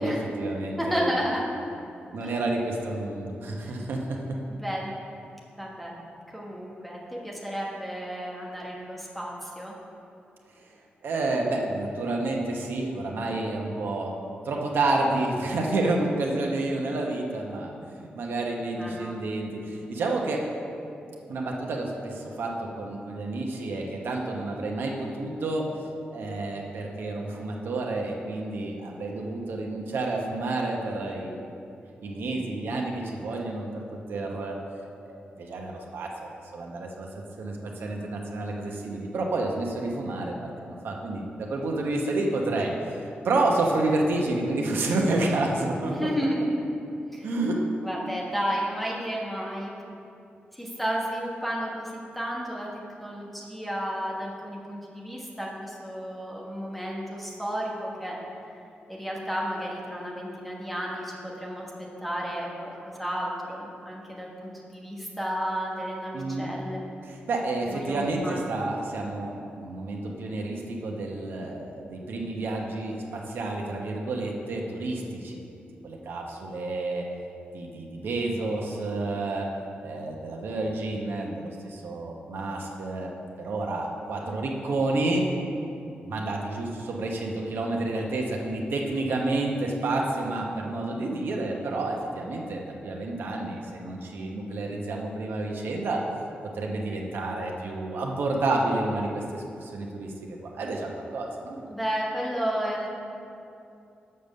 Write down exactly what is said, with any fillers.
Effettivamente non era di questo mondo. Vedi, vabbè. Comunque, a te piacerebbe andare nello spazio? Eh, beh, naturalmente sì, oramai è un po' troppo tardi per avere un'occasione di dirlo nella vita, ma magari i miei Eh, no. discendenti. Diciamo che una battuta che ho spesso fatto con con gli amici è che tanto non avrei mai potuto, ehm, perché ero un fumatore e quindi avrei dovuto rinunciare a fumare per i i mesi, gli anni che ci vogliono per poter, ehm, viaggiare nello spazio, anche solo andare sulla Stazione Spaziale Internazionale, cose simili. Però poi ho smesso di fumare qualche anno fa, quindi da quel punto di vista lì potrei. Però soffro di vertigini, quindi forse non è il caso. Vabbè dai, mai dire mai. Si sta sviluppando così tanto la tecnologia da alcuni punti di vista in questo momento storico che in realtà magari tra una ventina di anni ci potremmo aspettare qualcos'altro, anche dal punto di vista delle Mh. navicelle. Beh, ehm, Potremmo effettivamente sta siamo in un momento pionieristico del dei primi viaggi "spaziali", tra virgolette, turistici, tipo le capsule di di di Bezos, ehm, della Virgin, dello stesso Musk, per ora quattro ricconi, mandati giusto sopra i cento chilometri di altezza, quindi tecnicamente spazio, ma per modo di dire, però effettivamente da qui a vent anni, se non ci nuclearizziamo prima a vicenda, potrebbe diventare più abbordabile una di queste escursioni turistiche qua, ed è già qualcosa, no? Beh, quello è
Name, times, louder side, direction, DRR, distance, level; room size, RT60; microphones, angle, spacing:
voice 1, 0.0-1.2 2.1-4.4 11.0-14.1 14.4-20.4 21.3-25.7 26.1-31.4 32.0-34.6 35.0-37.1 37.4-43.0 43.2-45.9 47.2-47.6 66.1-66.5 67.0-75.4 75.8-77.1 77.5-79.5 79.8-83.1 83.4-85.3 86.0-96.0 96.5-101.6, right 2 dB, 90° right, 0 dB, 0.9 m, -29 dB
voice 2, 0.8-1.4 2.2-2.3 3.6-3.8 4.5-4.9 5.6-5.9 6.3-9.7 18.8-19.2 45.8-46.7 47.1-47.3 47.8-49.7 50.5-52.7 53.0-58.2 58.9-61.7 62.0-62.7 63.0-66.8 67.7-68.4 101.7-102.9, equal, 5° left, -3 dB, 1.2 m, -32 dB
6.8 x 5.2 x 6.7 m, 2.6 s
wide cardioid pair, 165°, 4 cm